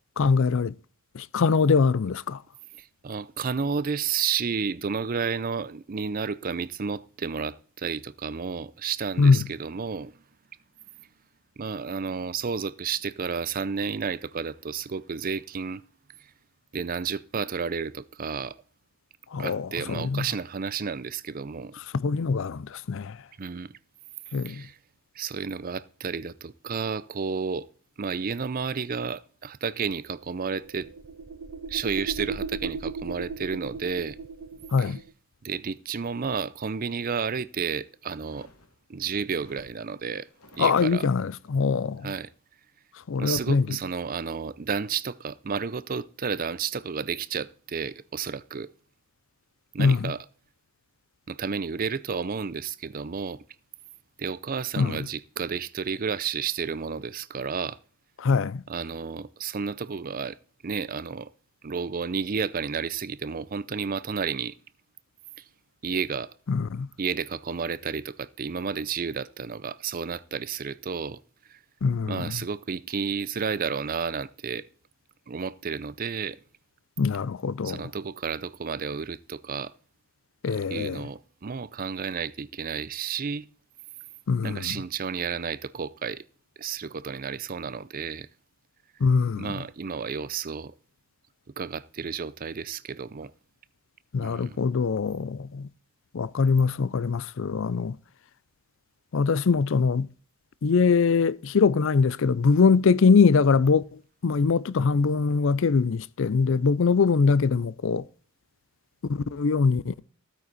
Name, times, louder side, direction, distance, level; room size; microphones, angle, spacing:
voice 1, 0.2-0.8 1.1-2.4 9.2-9.5 19.3-20.3 21.9-23.2 24.3-24.6 34.7-35.0 40.6-42.1 43.1-43.8 49.8-50.1 54.8-55.1 58.2-58.6 66.5-66.9 71.8-72.3 77.0-77.9 80.4-81.0 84.3-84.8 89.0-89.6 94.1-95.7 96.1-98.0 99.1-100.1 100.6-108.1 109.1-110.0, left 5 dB, 60° left, 0.5 m, -23 dB
voice 2, 2.8-10.1 11.6-15.8 16.2-16.3 16.7-18.6 19.4-21.7 23.4-23.7 24.5-24.8 25.1-27.7 28.0-30.9 31.7-34.2 34.8-34.9 35.4-38.5 38.9-40.3 40.6-41.1 42.0-42.3 43.2-48.7 49.7-50.2 51.3-53.4 54.2-57.8 58.7-60.4 60.6-61.3 61.6-64.6 65.4-65.5 65.8-66.3 67.0-71.2 71.5-71.6 72.1-74.7 75.3-76.4 77.6-79.7 80.7-83.5 84.4-86.2 86.6-88.3 89.4-90.7 91.6-93.3 94.2-94.6, right 6 dB, 40° right, 0.5 m, -31 dB
sound 1, 30.1-35.1, right 4 dB, 90° right, 0.6 m, -36 dB
sound 2, 38.1-41.3, left 2 dB, 75° left, 2.4 m, -56 dB
15.5 x 9.1 x 4.1 m
head